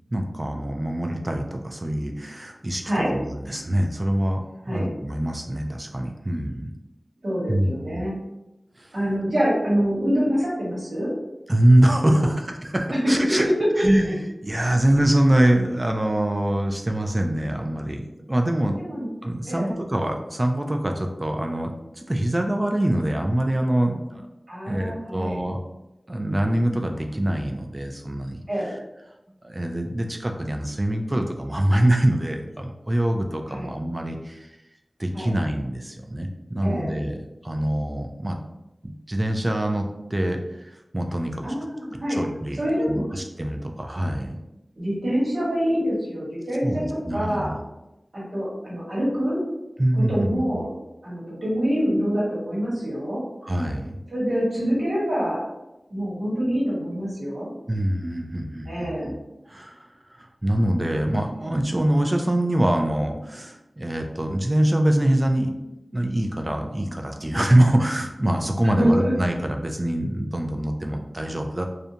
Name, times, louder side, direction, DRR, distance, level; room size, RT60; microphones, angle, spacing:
voice 1, 0.1-4.4 4.7-6.7 7.5-8.1 8.8-8.9 11.5-13.5 13.8-14.2 14.4-18.0 18.3-18.8 19.2-24.3 24.7-25.6 26.1-28.7 29.4-34.5 35.0-38.4 38.8-41.5 42.1-42.6 42.9-44.4 46.6-47.5 49.8-50.6 53.4-54.0 57.7-59.1 59.5-65.5 65.9-71.7, right 1 dB, 30° right, 3 dB, 0.4 m, -24 dB
voice 2, 7.2-8.2 8.9-11.1 12.0-12.2 12.9-13.1 13.8-13.9 18.8-19.0 19.5-19.7 24.5-25.4 28.5-28.7 33.5-33.7 35.1-35.3 36.6-36.9 41.4-42.2 42.5-43.2 44.8-47.5 48.1-49.4 50.0-50.7 51.0-53.2 54.1-55.5 55.9-57.5 58.7-59.1 68.7-69.1, equal, 80° right, -7 dB, 1.2 m, -25 dB
2.5 x 2.2 x 2.7 m, 0.95 s
wide cardioid pair, 60°, 0 cm